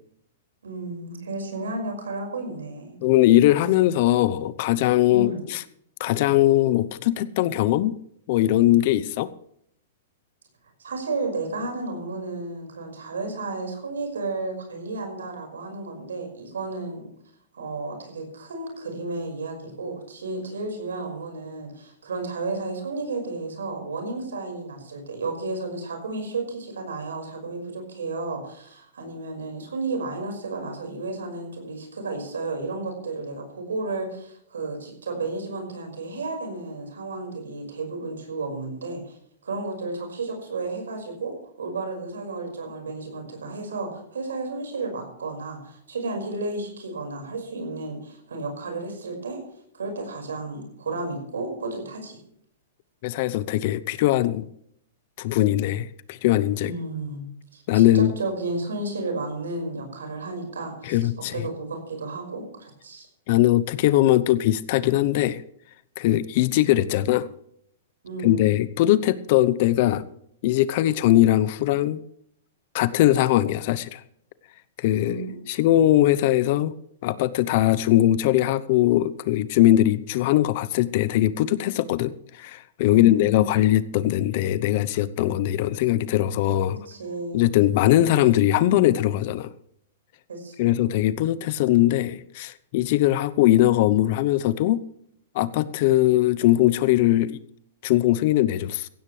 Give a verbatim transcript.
음, 되게 중요한 역할을 하고 있네. 그러면 일을 하면서 가장, 음. 가장 뭐 뿌듯했던 경험? 뭐 이런 게 있어? 사실 내가 하는 업무는 그런 자회사의 손익을 관리한다라고 하는 건데, 이거는 어, 되게 큰 그림의 이야기고, 지, 제일 중요한 업무는 그런 자회사의 손익에 대해서 워닝 사인이 났을 때, 여기에서는 자금이 쇼티지가 나요, 자금이 부족해요, 아니면은 손익이 마이너스가 나서 이 회사는 좀 리스크가 있어요, 이런 것들을 내가 보고를 그 직접 매니지먼트한테 해야 되는 상황들이 대부분 주 업무인데, 그런 것들을 적시적소에 해가지고 올바른 의사결정을 매니지먼트가 해서 회사의 손실을 막거나 최대한 딜레이 시키거나 할 수 있는 그런 역할을 했을 때, 그럴 때 가장 보람 있고 뿌듯하지. 회사에서 되게 필요한 부분이네. 필요한 인재. 음, 나는, 직접적인 손실을 막는 역할을 하니까 어깨가 그렇지. 무겁기도 하고 그렇지. 나는 어떻게 보면 또 비슷하긴 한데, 그 이직을 했잖아. 음, 근데 뿌듯했던 때가 이직하기 전이랑 후랑 같은 상황이야, 사실은. 그 음, 시공회사에서 아파트 다 준공 처리하고 그 입주민들이 입주하는 거 봤을 때 되게 뿌듯했었거든. 여기는 내가 음, 관리했던 데인데 내가 지었던 건데 이런 생각이 들어서 그치, 어쨌든 많은 사람들이 한 번에 들어가잖아. 그치. 그래서 되게 뿌듯했었는데 이직을 하고 인허가 업무를 하면서도 아파트 준공 처리를 준공 승인을 내줬어.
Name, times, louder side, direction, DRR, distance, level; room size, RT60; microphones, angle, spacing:
voice 1, 0.6-3.0 5.1-5.4 10.8-17.0 17.5-39.1 39.4-49.4 49.7-52.2 56.6-63.1 68.0-68.4 75.0-75.4 82.8-83.6 86.9-87.4 90.3-90.9, right 3 dB, 85° right, 4 dB, 5.5 m, -32 dB
voice 2, 3.0-5.6 6.0-7.9 8.3-9.3 53.0-54.5 55.2-56.7 57.7-58.1 60.9-61.3 63.3-65.4 66.0-67.3 68.2-70.0 70.4-72.0 72.7-74.0 74.8-76.7 77.0-82.1 82.4-86.8 87.3-89.5 90.6-94.8 95.3-97.4 97.8-98.9, left 14 dB, 55° left, 16 dB, 0.8 m, -20 dB
16.0 x 16.0 x 3.3 m, 0.68 s
hypercardioid pair, 125°, 0 cm